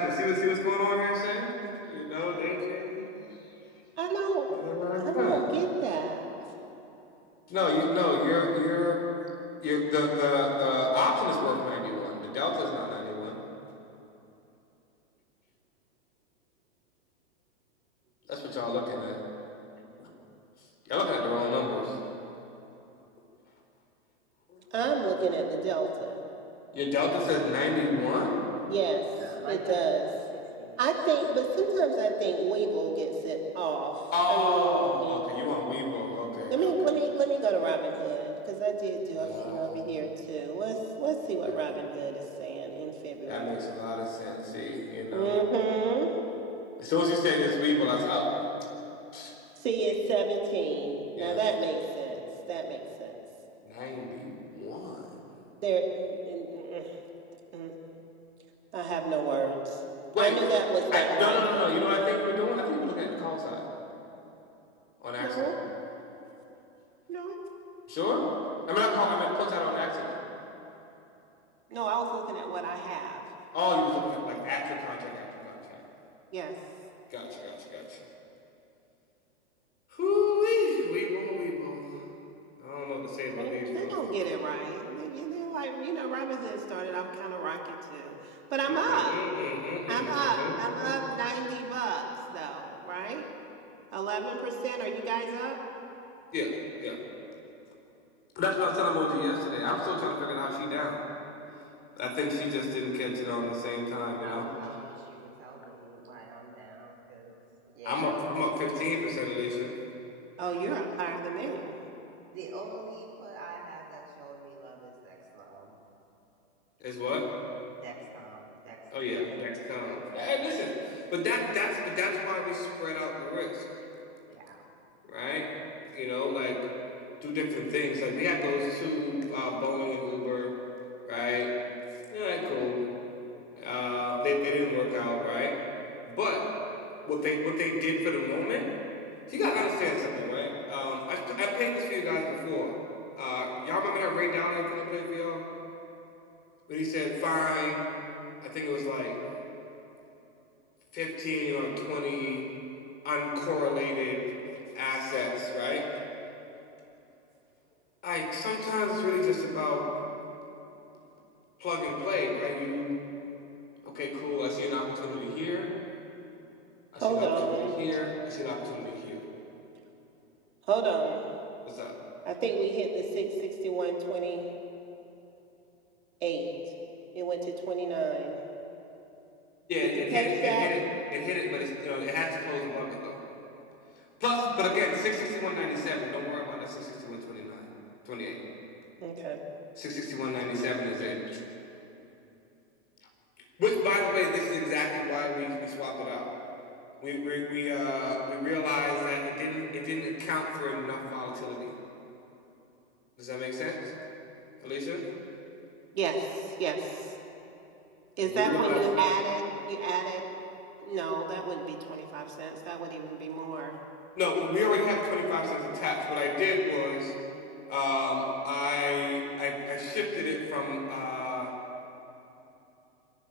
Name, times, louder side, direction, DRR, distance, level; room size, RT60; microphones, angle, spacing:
voice 1, 0.0-1.5 1.9-3.1 4.5-5.5 7.5-9.0 9.6-13.4 18.3-19.2 20.0-20.1 20.8-22.0 24.5-24.6 26.7-28.4 34.1-36.7 39.2-39.9 41.4-41.6 43.3-45.3 46.8-48.3 49.1-49.3 51.2-51.4 53.6-55.1 60.1-60.4 60.9-63.6 65.0-65.5 67.9-68.3 68.7-70.2 73.5-75.8 77.1-78.0 79.9-82.0 82.6-84.0 88.8-91.0 96.3-97.0 98.4-101.0 102.0-104.4 107.8-109.7 116.8-117.3 118.9-123.6 125.1-125.5 125.9-126.6 127.2-130.5 131.0-131.5 132.1-132.8 133.6-135.6 136.1-136.5 137.1-138.7 139.3-142.7 143.2-145.4 146.7-147.9 148.4-149.2 150.9-152.4 153.0-154.3 154.7-155.8 158.0-159.8 161.6-163.0 163.8-165.7 166.9-169.2 171.7-172.0 179.7-180.8 181.1-183.2 184.2-187.7 188.0-188.4 189.8-191.4 193.6-196.3 197.0-201.7 203.2-203.9 204.6-205.0 208.2-208.8 214.2-217.1 217.7-221.5, left 3 dB, 25° left, 2 dB, 4.4 m, -30 dB
voice 2, 4.0-4.5 5.0-6.2 24.7-26.2 28.7-29.0 29.5-30.1 30.8-33.9 34.3-35.3 36.5-43.6 45.1-46.1 49.6-53.2 55.6-56.9 57.5-57.7 58.7-59.8 60.2-61.7 65.2-65.5 67.1-67.4 71.7-73.2 76.3-76.5 83.4-88.1 88.5-89.2 89.9-93.3 93.9-95.6 110.4-111.8 167.0-167.8 170.7-171.2 172.2-174.4 176.2-176.5 177.1-178.4 179.8-180.7 189.0-189.4 205.9-207.1 208.2-210.2 210.8-213.7, right 5 dB, 70° right, 2 dB, 3.0 m, -30 dB
voice 3, 29.2-29.8 30.3-30.8 104.2-107.4 107.7-108.1 110.4-110.8 112.3-115.7 117.8-119.3 120.1-120.3 124.3-124.6 139.3-139.7, right 3 dB, 40° right, -1 dB, 5.4 m, -44 dB
25.5 x 12.0 x 9.2 m, 2.9 s
hypercardioid pair, 120°, 35 cm